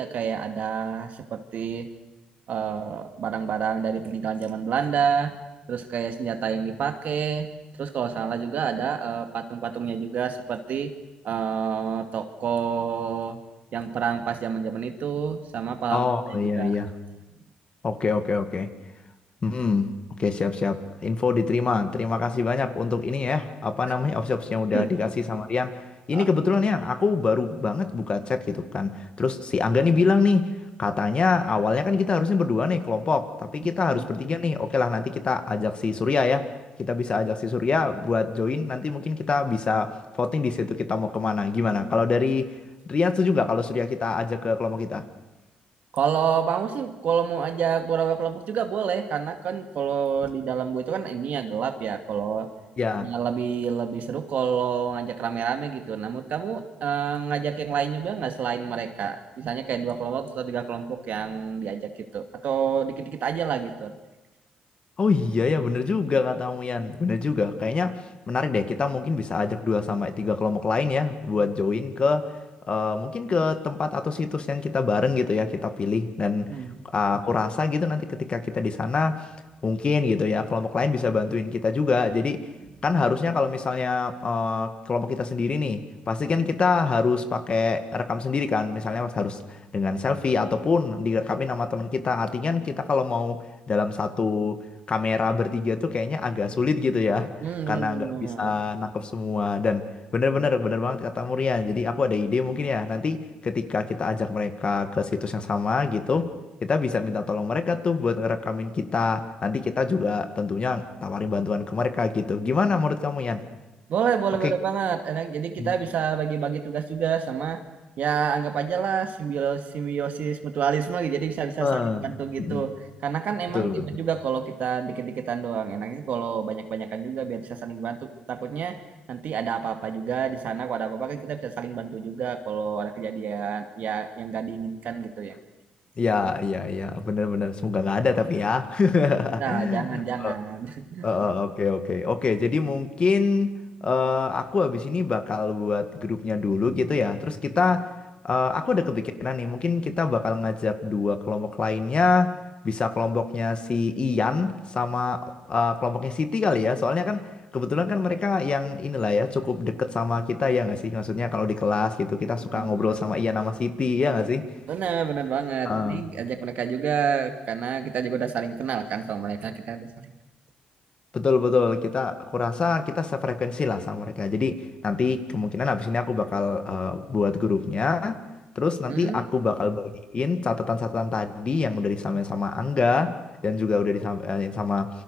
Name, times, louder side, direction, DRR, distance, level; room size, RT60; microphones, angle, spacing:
voice 1, 0.0-1.9 2.5-5.4 5.7-7.5 7.8-10.9 11.2-13.4 13.7-16.8 24.7-24.9 26.1-26.2 33.9-34.1 45.9-52.5 53.0-63.9 76.5-76.8 97.4-98.5 113.9-117.6 118.0-128.8 129.1-135.4 139.4-141.1 162.5-163.0 164.7-170.2 178.9-179.2, right 7 dB, 65° right, 7 dB, 2.4 m, -28 dB
voice 2, 15.9-16.9 17.8-18.7 19.4-19.9 20.2-25.7 26.1-30.5 30.8-36.5 36.8-42.5 42.9-45.1 52.8-53.1 65.0-68.0 68.3-72.3 72.7-76.6 76.9-79.3 79.6-82.4 82.8-93.4 93.7-94.6 94.9-97.3 97.7-98.1 98.4-106.3 106.6-113.5 114.4-114.5 115.6-115.7 121.6-122.1 122.4-122.7 123.5-123.9 136.0-140.3 141.0-143.5 143.8-147.9 148.2-152.3 152.6-164.5 165.7-166.0 171.1-178.2 178.6-183.1 183.4-184.9, left 4 dB, 35° left, 9 dB, 2.1 m, -25 dB
28.5 x 25.0 x 6.7 m, 1.1 s
cardioid pair, 120°, 3 cm